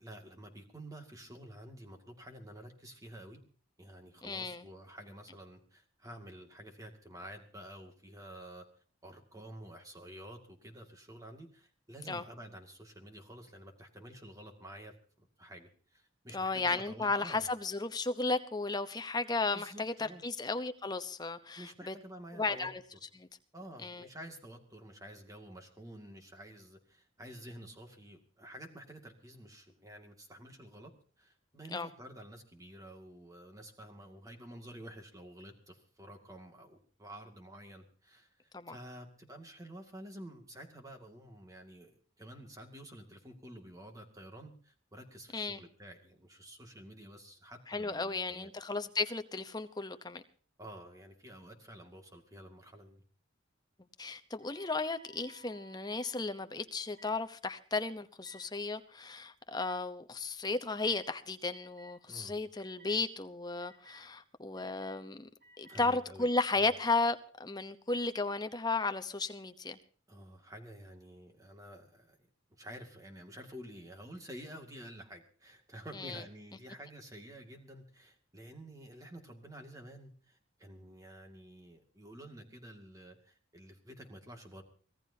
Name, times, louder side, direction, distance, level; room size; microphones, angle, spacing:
voice 1, 0.0-3.4 3.8-8.7 9.0-17.4 19.5-20.2 21.6-22.7 23.5-30.9 31.2-48.5 50.6-53.0 62.1-62.4 65.7-66.7 70.1-72.2 72.6-84.6, right 1 dB, 15° right, 2.2 m, -50 dB
voice 2, 4.2-4.7 12.1-12.2 16.3-21.9 22.3-22.8 23.2-23.3 23.8-24.1 31.7-31.9 38.5-38.7 45.3-45.6 47.7-50.2 54.0-65.3 65.6-69.8 76.0-76.2, left 3 dB, 20° left, 0.9 m, -34 dB
sound 1, 54.4-56.2 56.9-57.2 58.2-58.4 59.6-59.7 60.8-61.1 61.5-62.0 62.5-63.0 63.6-64.0 64.6-65.0 65.4-65.8, right 1 dB, 50° right, 4.2 m, -58 dB
25.0 x 17.5 x 2.8 m
head